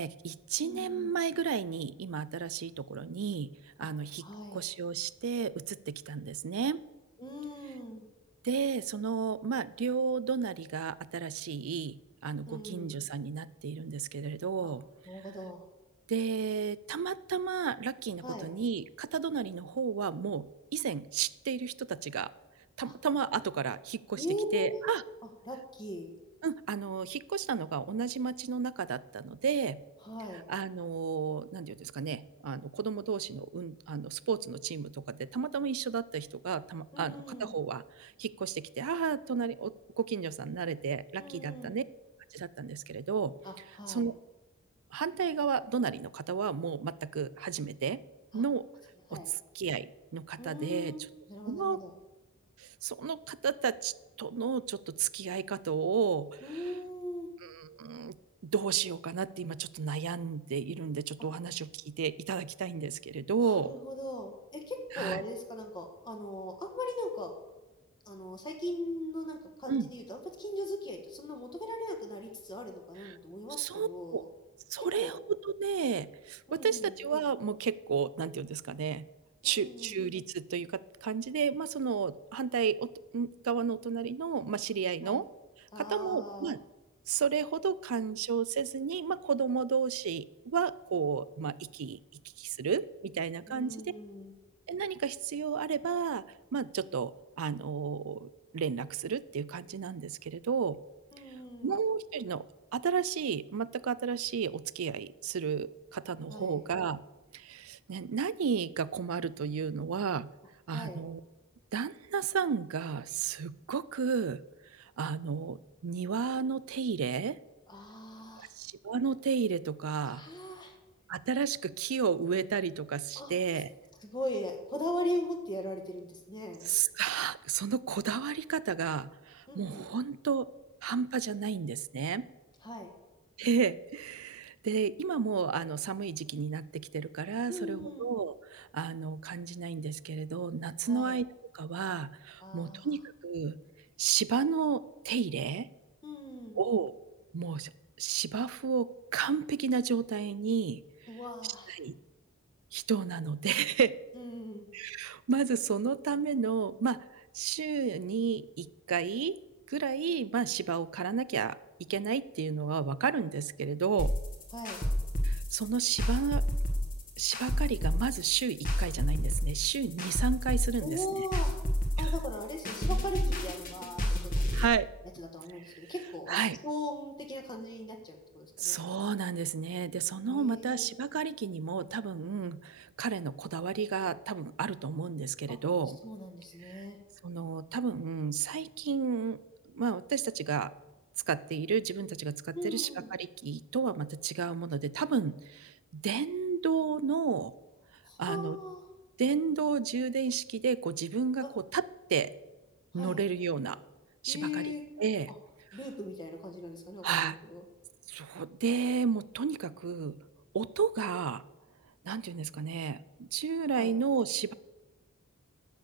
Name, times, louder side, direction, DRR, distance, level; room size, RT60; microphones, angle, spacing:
voice 1, 0.0-3.5 3.8-4.3 4.5-6.8 8.4-14.8 16.1-22.3 22.8-24.3 24.5-25.0 26.4-29.8 30.5-41.8 42.3-43.3 43.9-44.1 44.9-48.0 48.3-48.6 49.1-51.0 51.5-51.8 52.6-53.9 54.2-56.6 57.4-58.2 58.4-63.7 65.0-65.2 69.7-69.9 73.0-73.1 73.6-74.2 74.7-79.1 79.4-85.3 85.8-86.6 87.1-92.0 92.4-93.8 94.7-96.2 96.5-100.8 101.6-102.4 102.7-107.0 107.3-110.3 110.7-111.2 111.7-114.4 115.0-115.6 115.8-117.4 118.4-120.2 121.1-123.7 126.7-130.5 130.8-132.3 133.4-141.3 141.5-143.6 144.0-145.7 146.6-146.9 147.3-147.7 148.0-150.8 151.7-151.9 152.7-154.0 154.7-159.4 159.7-161.6 161.9-164.1 165.2-166.4 167.2-171.0 172.0-172.1 174.5-174.9 175.7-175.8 176.3-176.6 178.6-186.0 186.6-186.9 187.2-189.4 189.7-190.7 191.3-197.5 198.2-198.6 199.2-201.8 202.1-202.3 202.9-203.8 204.2-204.7 205.0-205.3 207.0-207.4 208.1-210.2 210.5-211.4 212.0-214.5, right 6 dB, 85° right, 19 dB, 0.5 m, -32 dB
voice 2, 0.6-1.1 3.8-3.9 4.2-4.7 7.2-8.1 12.5-13.0 14.6-14.7 15.1-15.6 18.2-18.5 22.8-22.9 24.2-24.8 25.4-26.2 30.0-30.4 36.9-37.5 41.2-41.8 43.4-44.1 48.3-48.4 49.1-49.3 50.4-51.0 51.3-51.9 56.4-57.3 63.4-67.3 68.0-74.3 74.8-75.2 76.5-76.9 79.4-80.0 85.0-85.2 85.7-86.5 93.5-94.3 101.1-101.7 106.3-106.6 110.7-111.0 117.7-118.5 120.0-120.8 123.1-123.6 124.0-126.7 129.5-129.9 132.6-132.9 137.5-138.1 140.8-141.2 142.4-142.9 146.0-146.6 151.1-151.7 154.1-154.7 164.5-164.8 170.8-171.5 172.0-174.7 175.2-178.8 180.3-180.9 185.5-185.6 186.0-187.0 192.5-193.1 198.1-198.8 201.4-201.5 202.9-203.2 204.3-204.8 205.7-207.6 213.8-214.0, left 1 dB, 20° left, 4 dB, 1.5 m, -39 dB
sound 1, 164.0-174.7, equal, 40° left, 2.1 m, -30 dB
11.5 x 6.9 x 8.2 m, 1.1 s
head